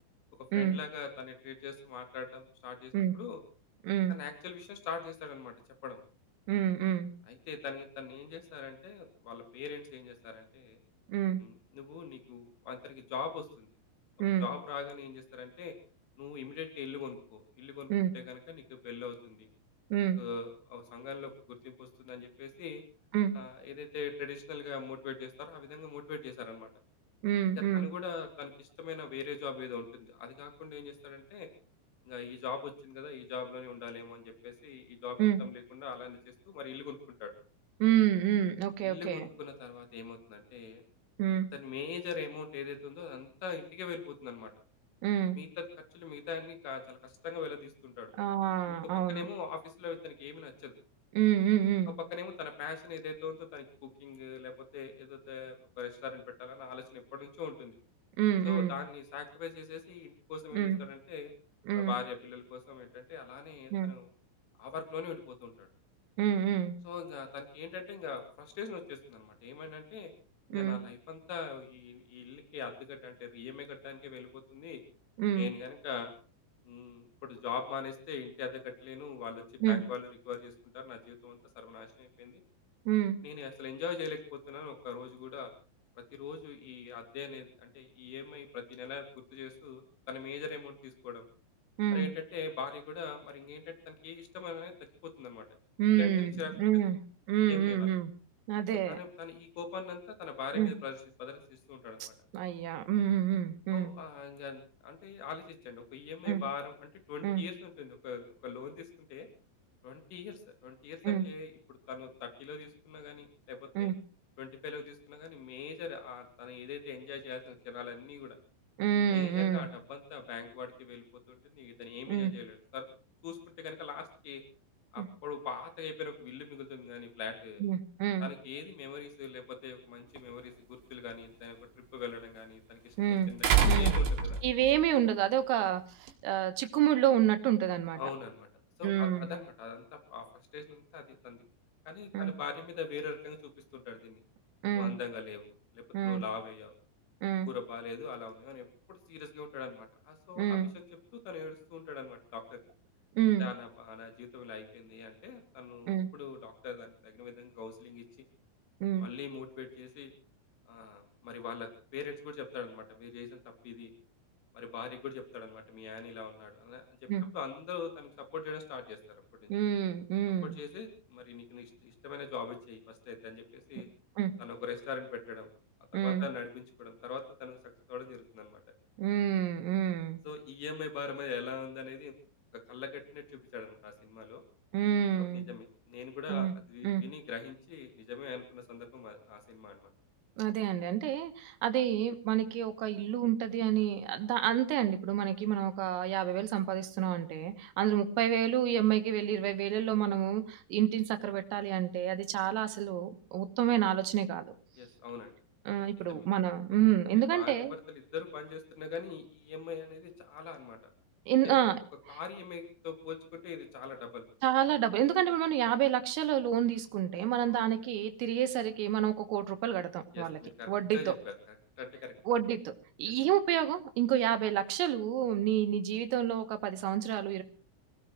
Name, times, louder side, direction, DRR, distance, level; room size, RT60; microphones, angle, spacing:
voice 1, 0.5-2.9 3.2-3.4 4.1-5.5 5.8-6.0 7.3-10.8 11.4-13.7 14.4-15.7 16.2-17.9 18.1-19.5 20.1-22.8 23.4-26.7 27.7-31.5 32.1-36.2 36.5-37.3 38.8-40.8 41.5-44.5 45.4-45.6 45.9-48.1 48.8-50.7 52.1-57.7 58.4-61.3 61.7-64.1 64.6-65.7 66.8-70.1 70.5-74.8 75.4-76.1 76.6-82.4 83.2-85.5 86.0-89.1 89.3-89.8 90.1-91.2 91.9-94.7 95.0-95.5 95.9-96.5 97.4-98.0 98.9-102.1 103.7-106.7 107.1-109.3 109.8-113.9 114.4-118.4 119.1-122.9 123.2-124.4 124.9-127.6 128.2-131.6 131.9-134.4 137.9-138.5 138.8-140.3 140.5-141.4 141.9-143.4 143.7-144.2 144.7-146.7 147.5-150.8 151.1-152.6 153.4-158.0 159.0-160.1 160.7-163.9 164.5-166.8 167.3-169.0 169.4-169.5 170.4-173.9 174.4-175.5 176.0-177.6 177.9-178.6 180.2-182.1 182.5-184.4 185.2-189.9 204.7-205.3 206.1-206.3 207.2-210.8 211.4-211.6 212.1-214.2 217.5-217.6 220.1-222.1, left 6 dB, 75° left, 5 dB, 5.2 m, -42 dB
voice 2, 3.8-4.2 6.5-7.1 11.1-11.4 14.2-14.5 17.9-18.1 19.9-20.2 23.1-23.4 27.2-27.9 35.2-35.4 37.8-39.2 41.2-41.5 45.0-45.4 48.2-49.3 51.1-52.0 58.2-58.7 60.5-60.8 61.7-62.0 63.7-63.9 66.2-66.8 70.5-70.8 75.2-75.5 79.6-79.8 82.9-83.2 91.8-92.1 95.8-97.0 97.3-98.1 98.5-99.0 100.6-100.7 102.0-102.1 102.3-103.9 106.3-106.4 107.2-107.4 111.0-111.3 113.8-114.0 118.8-119.7 122.1-122.3 125.0-125.1 127.6-128.3 133.0-133.3 133.6-133.9 134.4-138.0 138.8-139.3 142.1-142.3 144.6-145.0 145.9-146.2 147.2-147.5 150.4-150.7 153.2-153.5 155.9-156.1 158.8-159.1 167.1-167.3 169.5-170.6 174.2-174.3 175.9-176.3 179.0-180.2 184.7-185.5 186.3-186.5 186.8-187.0 190.4-204.5 205.7-207.7 211.3-211.8 212.1-212.2 214.4-220.4 220.7-221.1 222.3-227.4, right 11 dB, 90° right, 8 dB, 3.9 m, -29 dB
sound 1, 130.2-130.3 133.4-134.7 136.1-136.2, right 5 dB, 65° right, 4.3 m, -25 dB
25.5 x 17.5 x 3.1 m, 0.38 s
omnidirectional pair, 5.9 m